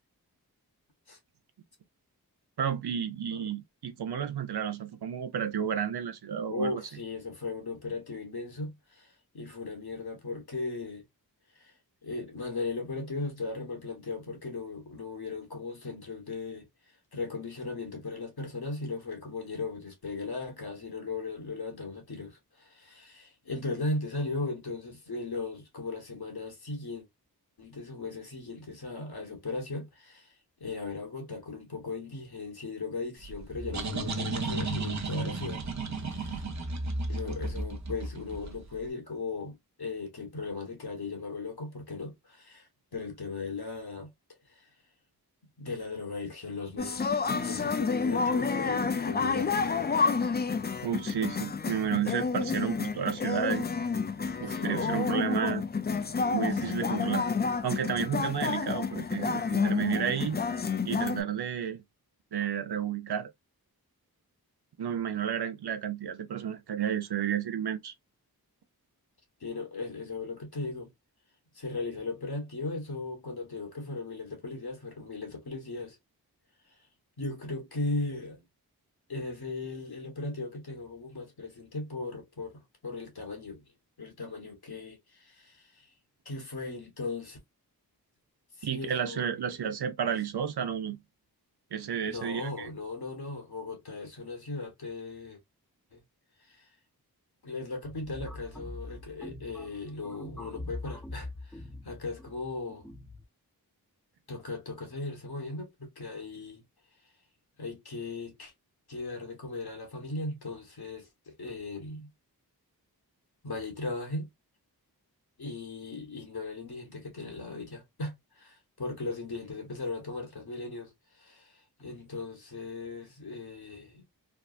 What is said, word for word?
Pero, ¿y, y, y cómo lo desmantelaron? O sea, fue como un operativo grande en la ciudad o algo Uf, así. sí, eso fue un operativo inmenso y fue una mierda porque eh, mandar el operativo estaba re mal planteado porque no, no hubieron como centros de reacondicionamiento para las personas, sino fue como, ñero, despégala de acá, si no lo, lo, lo levantamos a tiros. Entonces la gente salió, entonces eh, los, como las semanas siguientes o meses siguientes a, a esa operación, eh, a ver a Bogotá con un poco de indigencia y drogadicción, pero ya no como zonas, sino en toda la ciudad. Eso, eso pues uno no puede decir como eh, que el problema es de que haya yo me hago loco, ¿por qué no? Pero el tema de la, de la drogadicción, los So meses on Sunday morning, I never want to leave. Uf, sí, sí. Me imagino que se esparcieron por toda la ciudad y debe ser un problema muy difícil de controlar. Aunque también es un tema delicado porque intervenir ahí y tratar de, de reubicar, no me imagino la, gran- la cantidad de personas que haría eso, debería ser inmenso. Sí, no, es- eso es lo que te digo. Se realiza el operativo, eso cuando te digo que fueron miles de policías, fueron miles de policías. Yo creo que ese es el, el operativo que tengo como más presente por, por, por el tamaño, por el tamaño que, que fue entonces. Sí, Y que la ciudad, eso, la ciudad se paralizó, o sea, no, no- ese, ese día no, que... no, no, no. Bogotá es una ciudad de, es la capital, acá eso, eh, que, eh, eh, no, uno no puede parar. Acá es como, toca, toca seguirse moviendo porque hay, hay que, que dar de comer a la familia, entonces eh, vaya y trabaje y ignore al indigente que tiene al lado y ya. Porque los indigentes empezaron a tomar Transmilenios. Entonces, eh,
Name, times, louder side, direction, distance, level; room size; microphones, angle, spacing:
voice 1, 2.6-6.8 50.8-53.7 54.4-55.6 56.3-57.3 57.6-60.4 60.8-61.8 62.3-63.3 64.8-67.9 88.6-91.0 91.7-92.7, right 8 dB, 80° right, 0.7 m, -31 dB
voice 2, 6.5-11.0 11.5-11.7 12.0-16.7 17.1-27.0 27.6-30.3 30.6-36.5 37.1-44.1 44.5-44.6 45.6-49.7 54.4-55.1 56.5-56.7 69.4-70.9 71.5-76.0 77.2-78.4 79.1-83.6 84.0-85.9 86.2-87.4 88.6-89.4 92.1-95.4 95.9-96.0 96.5-96.6 97.4-102.8 104.3-106.6 107.6-108.5 108.9-112.1 113.4-114.3 115.4-124.1, left 3 dB, 70° left, 1.4 m, -37 dB
sound 1, 33.2-38.8, right 3 dB, 45° right, 0.7 m, -34 dB
sound 2, 46.8-61.2, left 5 dB, 25° left, 0.4 m, -29 dB
sound 3, 97.8-103.2, left 1 dB, ahead, 0.7 m, -43 dB
3.5 x 2.1 x 2.4 m
wide cardioid pair, 60°, 39 cm